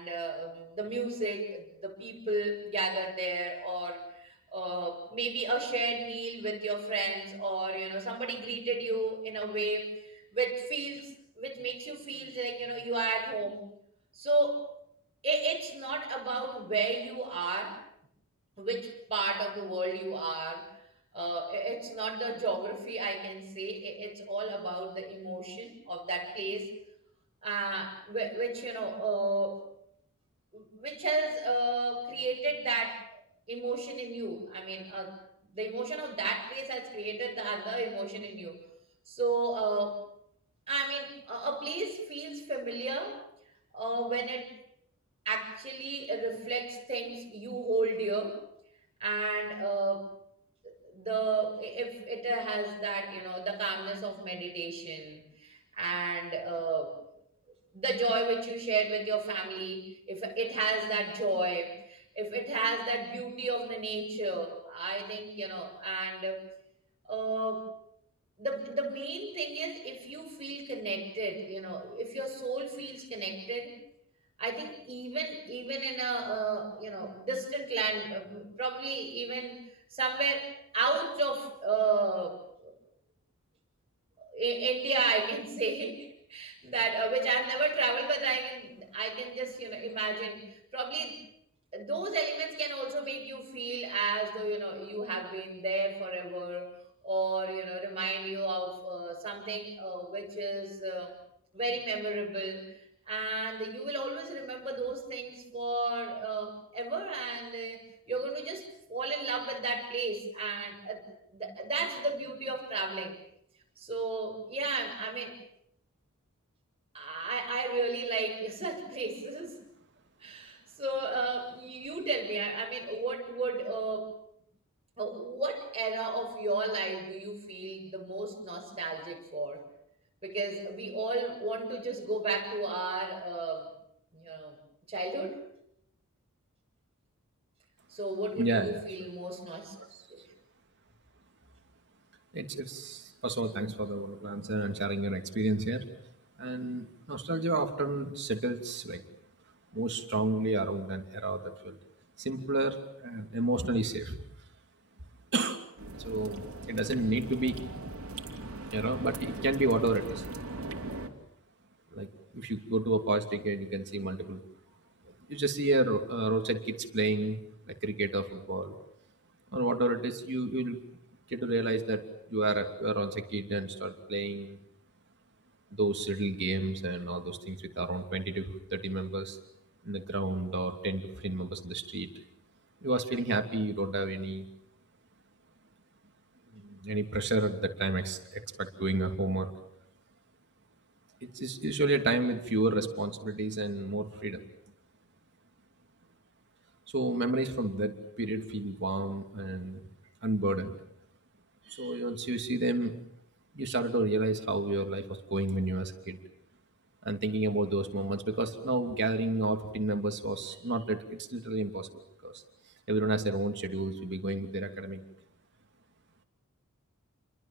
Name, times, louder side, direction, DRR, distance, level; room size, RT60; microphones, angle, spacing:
voice 1, 0.0-13.6 14.1-14.6 15.2-17.8 18.6-20.7 21.1-26.7 27.4-29.6 30.5-33.2 33.5-35.2 35.5-38.6 39.1-40.0 40.7-43.2 43.7-44.5 45.3-48.4 49.0-50.1 50.6-56.9 57.7-66.4 67.1-67.7 68.4-73.7 74.4-79.6 79.9-82.7 84.2-91.2 91.7-96.7 97.0-101.1 101.5-102.6 103.1-107.8 108.1-111.0 111.3-113.2 113.8-115.3 116.9-119.6 120.2-124.1 125.0-129.6 130.2-133.7 134.1-134.5 134.9-135.4 137.9-139.7 140.1-140.2, right 3 dB, 30° right, 0 dB, 7.4 m, -33 dB
voice 2, 138.4-138.8 139.8-140.0 142.3-145.9 146.4-149.0 149.7-151.8 152.2-154.2 155.3-155.6 156.0-157.6 158.7-160.3 161.9-162.1 162.3-164.4 165.0-167.4 167.7-168.8 169.5-170.8 171.3-174.6 175.7-179.4 179.8-182.1 182.8-184.5 186.5-189.5 191.2-194.4 196.9-199.8 200.2-200.7 201.7-203.0 203.5-206.2 207.0-211.9 212.2-212.4 212.9-215.0, right 2 dB, 55° right, 6 dB, 2.8 m, -31 dB
sound 1, 155.8-161.1, right 2 dB, 90° right, 3.0 m, -40 dB
29.0 x 22.5 x 7.6 m, 0.72 s
head